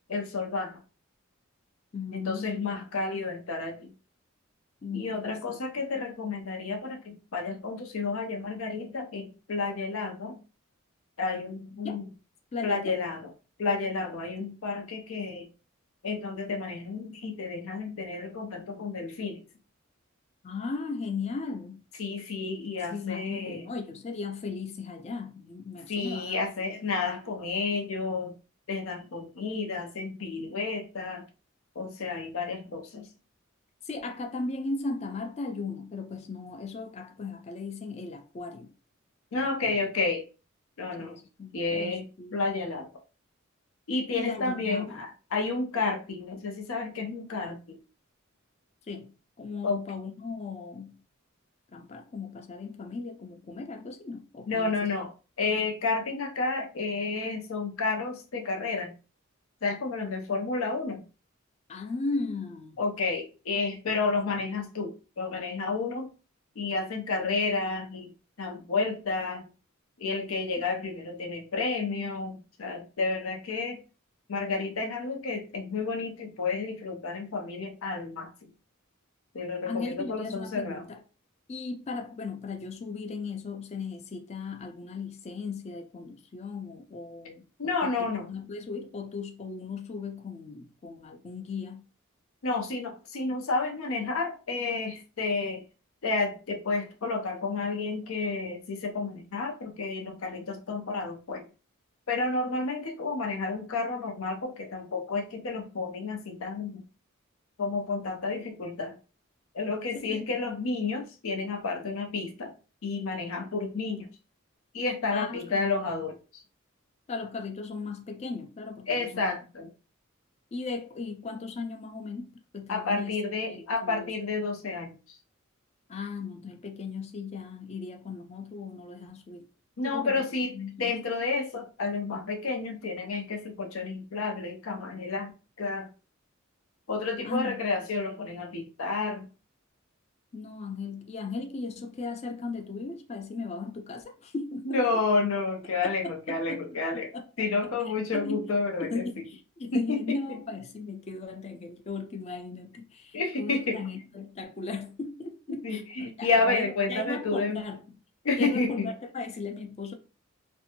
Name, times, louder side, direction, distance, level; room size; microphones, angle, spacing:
voice 1, 0.1-0.8 2.1-3.9 4.9-10.4 11.2-12.1 12.6-13.3 13.6-15.5 16.0-19.4 22.0-23.6 25.9-28.3 28.7-31.3 31.8-33.1 39.3-40.2 40.8-41.2 41.5-42.9 43.9-47.8 49.6-49.8 54.5-55.1 55.4-58.9 59.6-61.0 62.8-66.1 66.6-68.1 68.4-69.5 70.0-73.8 74.3-78.5 79.3-80.8 87.6-88.3 92.4-95.6 96.0-101.4 102.1-106.8 107.6-109.0 109.5-112.5 112.8-114.1 114.7-116.4 118.9-119.7 122.7-125.2 129.8-130.5 130.8-135.9 136.9-139.3 144.6-147.1 147.4-149.2 149.7-150.4 153.1-153.8 155.5-157.6 158.2-158.9, left 3 dB, 90° left, 0.6 m, -31 dB
voice 2, 1.9-2.6 4.8-5.6 11.7-12.0 12.5-12.9 20.4-21.8 22.9-26.4 33.8-38.7 39.3-39.8 41.0-42.4 44.1-45.0 48.9-51.0 51.7-54.9 55.5-55.7 61.7-62.8 63.9-64.0 79.7-81.0 81.5-91.9 110.0-110.2 115.1-115.7 117.1-119.4 120.5-123.2 123.5-124.3 125.9-129.4 129.8-130.2 130.5-131.0 137.2-137.6 140.3-144.8 145.8-147.7 148.1-148.5 148.8-157.8 158.3-159.9, left 4 dB, 30° left, 0.3 m, -37 dB
2.6 x 2.1 x 2.8 m
head